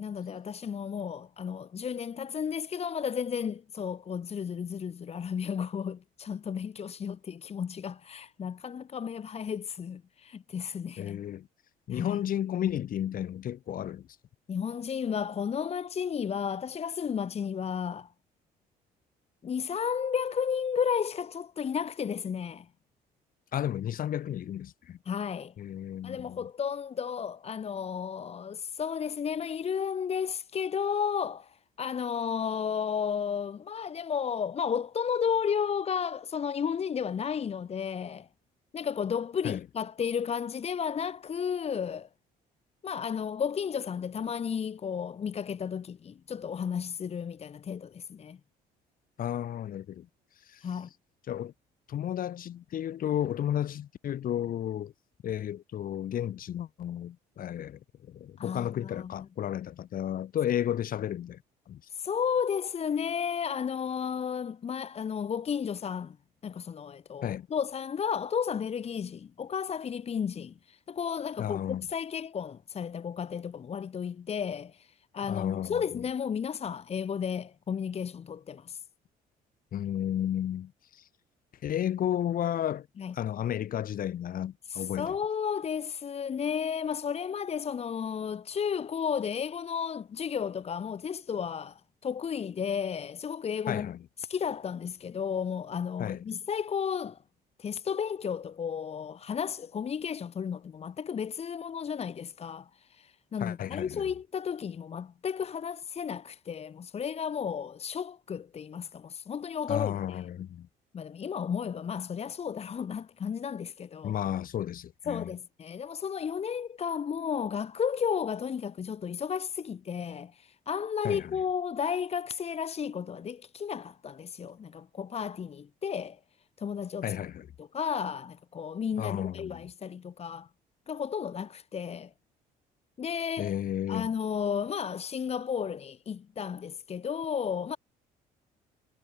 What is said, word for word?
なので私ももうあのじゅうねん経つんですけど、まだ全然そう、こうずるずるずるずるアラビア語をちゃんと勉強しようっていう気持ちがなかなか芽生えずですえね。ー、日本人コミュニティみたいなのも結構あるんですか？日本人はこの町には、私が住む町にはに、さんびゃくにんぐらいしかちょっといなくてですね。あ、でもに、さんびゃくにんいるんですね。はい。えまあ、でもほー、とんど、あのーそうですね、まあ、いるんですけど、あのーまあでも、まあ夫の同僚がその日本人ではないので、なんかこうどっぷりはい。使っている感じではなく、まああの、ご近所さんでたまにこう見かけた時にちょっとお話しするみたいな程度ですね。ああ、なるほど。はい。じゃあ、お友達っていうと、お友達っていうと、えっと、現地の、えー他の国からかあ来られた方と英語で喋るみたいな感じですか？そうですね。あの、ま、あの、ご近所さん、なんかその、えっと、おはい。父さんが、お父さんベルギー人、お母さんフィリピン人。でこう、なんかこう、国あ際結婚されたご家庭とかも割といて、ああ、あの、そうですね。あ、もう皆さん英語でコミュニケーション取ってます。うーん。英語は、はい。あの、アメリカ時代にな覚えたんです。そうですね。まあ、それまでその中高で英語の授業とかもうテストは得意ですごく英語も好はいはい。きだったんですけど、もうあのはい。実際こうテスト勉強とこう話すコミュニケーションを取るのってもう全く別物じゃないですか。なのではいはいはい。最初行った時にもう全く話せなくて、もうそれがもうショックって言いますか、もう本当にあ驚いて。あ、まあでも今思えばまあそりゃそうだろうなって感じなんですけど、まあ、そうですよそうでね。すね。でもそのよねんかんも学業がとにかくちょっと忙しすぎて、あんまりはいはい。こう大学生らしいことはできなかったんですよ。なんかこうパーティーに行って友達をはいはいはい。作ったりとか、なんかこうみんあなでワイワイしあ、たりとかがほとんどなくて、で、あええの、まあシンガポールに行ったんですけど、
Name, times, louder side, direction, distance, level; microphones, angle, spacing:
voice 1, 0.0-11.2 11.9-12.2 14.5-18.1 19.4-22.7 25.0-25.5 26.0-38.3 38.7-42.1 42.8-48.4 50.6-50.9 58.4-59.3 61.9-66.2 66.4-78.8 83.0-83.1 84.7-93.9 94.2-97.2 97.6-110.3 110.9-114.1 115.1-126.2 126.6-127.2 127.6-130.5 130.9-132.1 133.0-133.5 133.9-137.8, left 7 dB, 40° left, 1.5 m, -33 dB
voice 2, 11.0-11.5 11.9-14.1 23.5-25.0 25.6-26.5 39.4-39.6 49.2-50.1 50.5-50.6 51.3-51.5 51.9-54.9 55.2-61.4 61.7-61.8 67.2-67.5 71.4-71.9 75.3-76.0 79.7-80.7 81.6-82.9 83.1-85.1 93.7-94.0 96.0-96.2 103.4-104.0 109.7-110.7 114.0-115.4 121.0-121.3 127.0-127.5 129.0-129.6 133.4-134.1, left 10 dB, 55° left, 3.3 m, -33 dB
cardioid pair, 110°, 17 cm